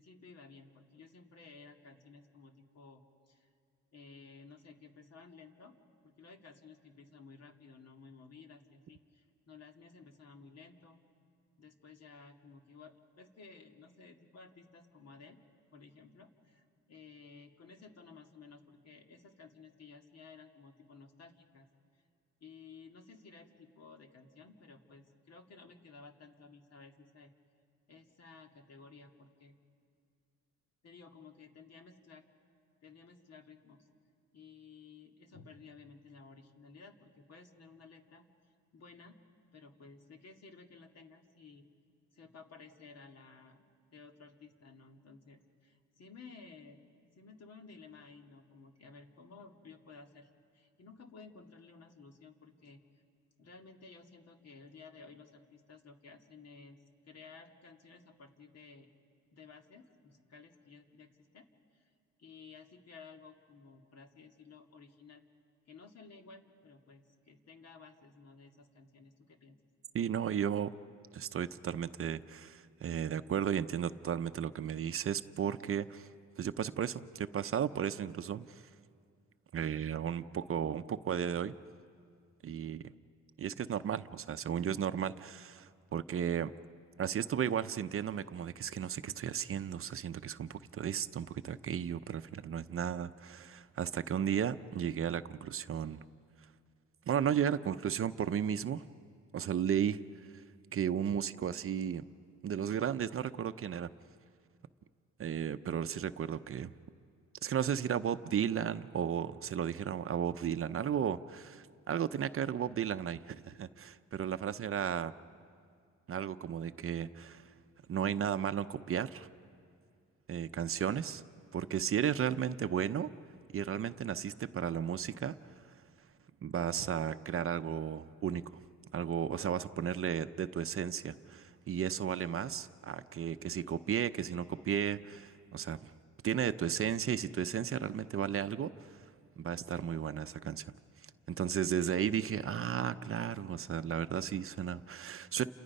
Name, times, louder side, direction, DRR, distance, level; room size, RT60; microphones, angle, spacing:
voice 1, 0.0-3.5 3.9-5.7 6.0-11.0 11.6-15.4 15.7-21.7 22.4-27.3 27.9-29.6 30.8-32.2 32.8-33.9 34.3-38.3 38.7-39.2 39.5-41.7 42.1-46.8 47.2-52.8 53.4-58.9 59.3-61.5 61.7-61.8 62.2-65.2 65.7-69.6 142.2-142.7, left 4 dB, 55° left, 4 dB, 2.3 m, -55 dB
voice 2, 69.9-70.7 71.1-76.1 76.4-78.6 79.5-81.5 82.4-82.8 83.4-86.5 87.0-96.0 97.1-98.8 99.3-100.0 100.7-102.0 102.4-103.9 105.2-106.7 107.4-115.1 116.1-117.5 117.9-119.3 120.3-121.2 121.5-123.1 123.5-125.5 126.4-128.7 128.9-135.9 136.2-139.1 139.4-140.7 141.3-145.5, right 8 dB, 45° right, 11 dB, 0.7 m, -34 dB
30.0 x 28.0 x 5.4 m, 2.2 s
cardioid pair, 90°, 30 cm